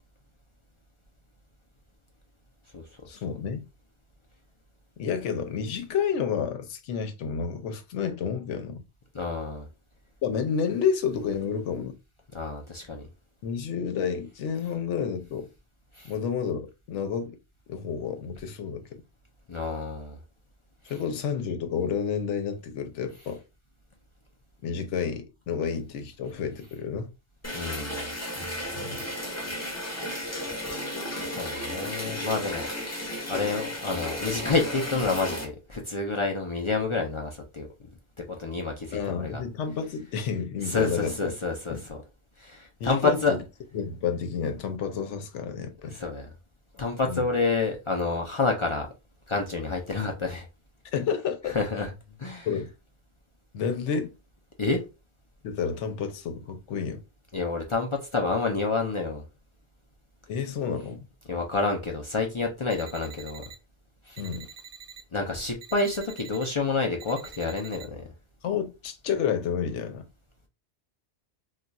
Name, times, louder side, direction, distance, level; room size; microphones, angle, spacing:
voice 1, 3.1-3.6 5.0-8.8 10.2-12.0 13.4-15.5 16.0-17.4 17.7-19.0 20.8-23.4 24.6-27.1 28.7-29.1 38.9-41.3 41.7-41.8 42.8-43.4 43.7-46.0 47.1-47.3 50.9-51.6 52.4-52.7 53.5-54.1 55.4-57.0 60.3-61.1 64.2-64.5 68.4-70.0, left 6 dB, 90° left, 1.0 m, -30 dB
voice 2, 9.1-9.7 12.3-13.0 16.0-16.1 19.5-20.2 27.5-28.1 31.3-32.7 33.3-37.7 38.4-39.4 40.7-42.0 42.4-43.3 45.9-46.3 46.8-48.9 49.3-50.5 51.5-51.9 52.2-52.5 54.6-54.8 57.3-59.2 61.3-63.4 64.1-64.2 65.1-68.0, left 3 dB, 45° left, 0.4 m, -28 dB
sound 1, 27.4-35.4, equal, 15° left, 0.7 m, -34 dB
sound 2, 62.7-63.6 64.2-65.0 65.6-66.5 67.0-67.9, right 7 dB, 65° right, 0.7 m, -46 dB
2.3 x 2.3 x 4.0 m
omnidirectional pair, 1.2 m